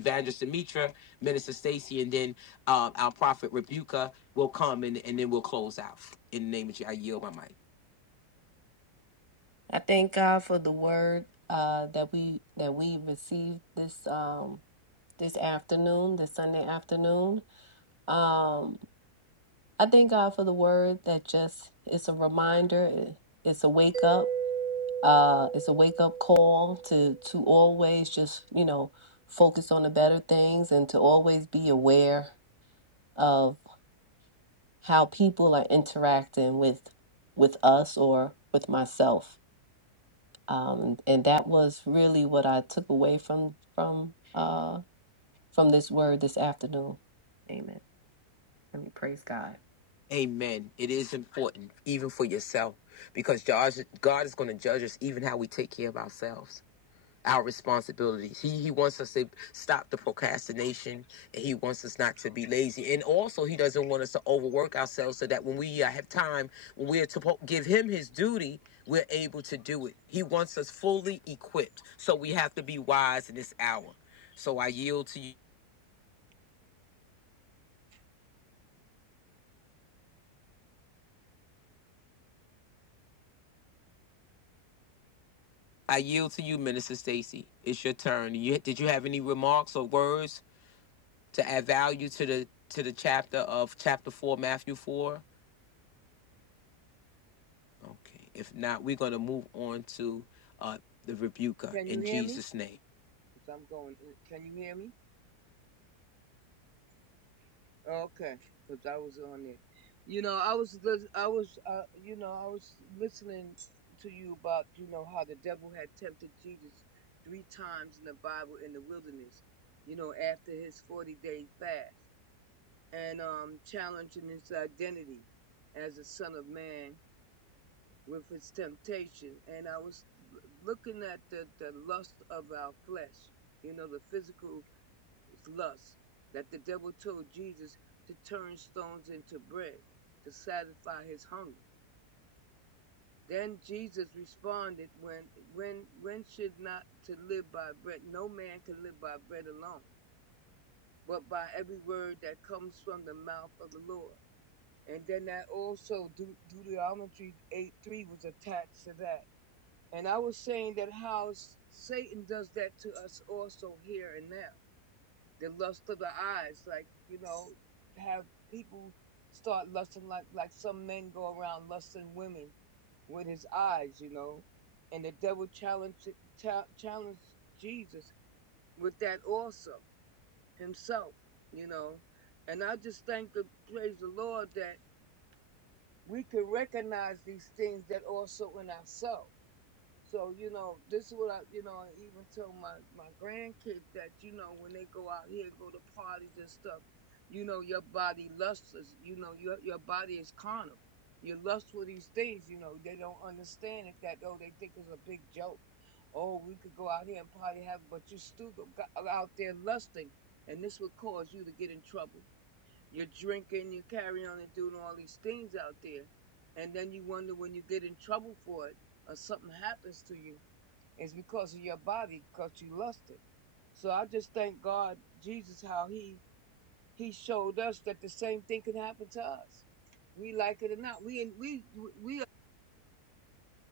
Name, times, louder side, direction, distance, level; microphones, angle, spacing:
voice 1, 0.0-7.5 50.1-56.6 57.2-68.6 68.9-75.3 85.9-90.4 91.3-95.2 97.8-98.0 98.3-100.2 100.6-100.8 101.1-102.8, left 10 dB, 80° left, 1.5 m, -31 dB
voice 2, 9.7-11.2 11.5-14.6 15.2-17.4 18.1-18.8 19.8-21.5 21.9-23.1 23.4-24.3 25.0-28.9 29.4-32.3 33.2-33.6 34.8-36.8 37.4-39.3 40.5-44.8 45.6-47.0 47.5-47.7 48.7-49.6, right 1 dB, 25° right, 0.6 m, -25 dB
Mallet percussion, 23.9-27.4, right 8 dB, 50° right, 1.8 m, -34 dB
voice 3, 101.7-102.4 103.5-104.9 107.8-108.4 108.7-113.7 114.0-116.7 117.2-119.3 119.9-121.9 122.9-125.2 125.7-127.0 128.1-133.3 133.6-134.6 135.4-135.9 136.3-137.8 138.1-139.8 140.3-141.5 143.3-149.8 151.1-154.2 154.9-159.2 159.9-164.5 165.4-167.6 168.0-168.9 169.4-172.5 173.1-174.4 174.9-176.1 176.4-177.2 177.6-178.1 178.8-179.8 180.6-181.1 181.5-182.0 182.5-184.8 186.1-189.3 190.1-196.8 197.3-200.8 201.2-205.6 206.1-210.1 210.5-212.2 212.9-216.1 216.6-218.7 219.1-220.4 221.0-223.2 223.8-226.2 227.0-229.6 230.2-232.3, right 9 dB, 65° right, 1.4 m, -40 dB
omnidirectional pair, 1.7 m